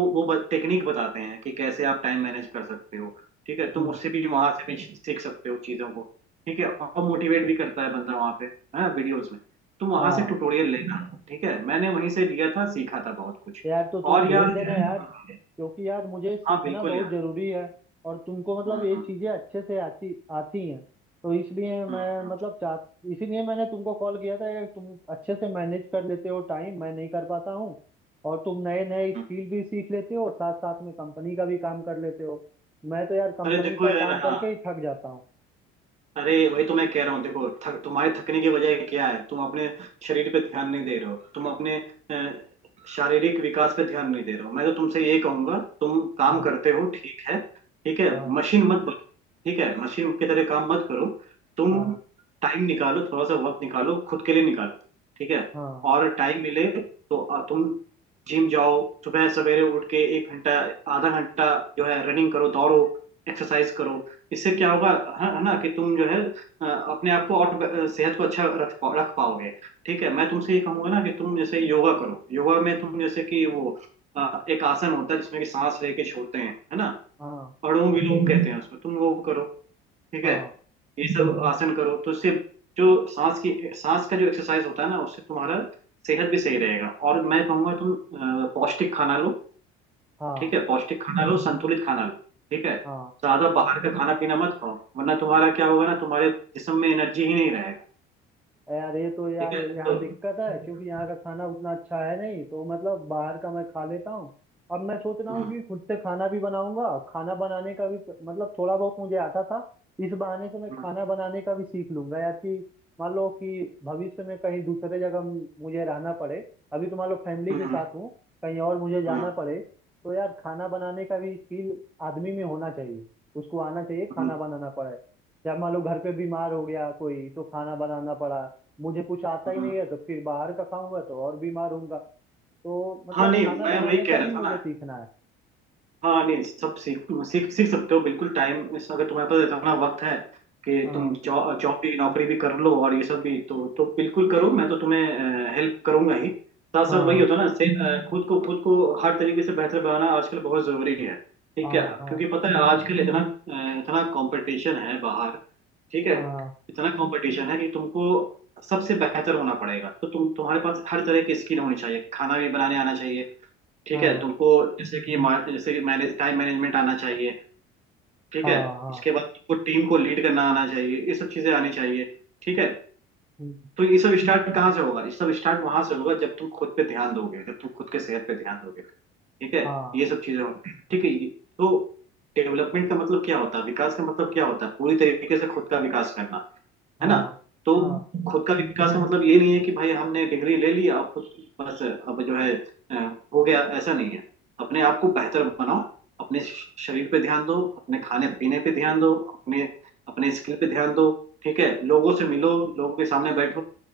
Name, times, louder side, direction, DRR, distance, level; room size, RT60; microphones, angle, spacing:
voice 1, 0.0-3.1 3.5-6.0 6.5-9.3 9.8-13.3 14.0-14.9 16.5-17.1 18.7-19.0 21.9-22.3 33.4-34.4 36.2-41.8 42.1-42.4 42.8-47.4 47.8-48.9 49.4-51.1 51.6-51.9 52.4-54.7 55.2-55.5 55.8-56.8 57.1-57.7 58.3-62.9 63.3-69.5 69.8-73.7 74.1-76.9 77.6-79.5 80.1-80.4 81.0-82.4 82.8-85.7 86.0-89.3 90.4-92.1 92.5-92.8 93.2-97.8 99.5-100.0 105.3-105.5 110.7-110.8 117.5-117.8 119.1-119.3 124.2-124.3 129.5-129.7 133.1-134.6 136.0-140.2 140.7-146.3 146.7-151.2 151.6-155.4 155.9-156.2 156.8-158.3 158.7-163.2 163.9-167.3 168.3-168.6 169.0-169.2 169.5-172.1 172.5-172.8 173.8-178.7 179.4-181.3 181.6-181.8 182.4-186.4 187.0-187.2 187.7-191.2 191.6-192.6 192.9-194.2 194.6-195.8 196.3-199.7 200.2-201.1 201.4-203.6, right 5 dB, 35° right, 5 dB, 1.6 m, -24 dB
voice 2, 10.0-10.3 13.6-15.0 15.6-17.7 18.0-20.8 21.2-27.7 28.2-32.4 32.8-35.2 46.3-46.5 48.1-48.4 51.7-52.0 55.5-55.8 77.2-77.5 80.2-80.5 90.2-90.5 92.8-93.1 98.7-104.3 104.7-109.6 110.0-112.6 113.0-116.4 116.7-118.1 118.4-119.6 120.0-123.0 123.3-125.0 125.4-128.5 128.8-132.0 132.6-135.1 140.8-141.1 146.9-147.2 151.6-152.2 156.1-156.5 163.9-164.2 168.4-169.0 173.4-173.6 179.6-180.0 187.0-187.3 187.8-188.0, right 1 dB, 5° right, 2 dB, 0.8 m, -30 dB
6.7 x 6.1 x 4.9 m, 0.41 s
cardioid pair, 150°, 21 cm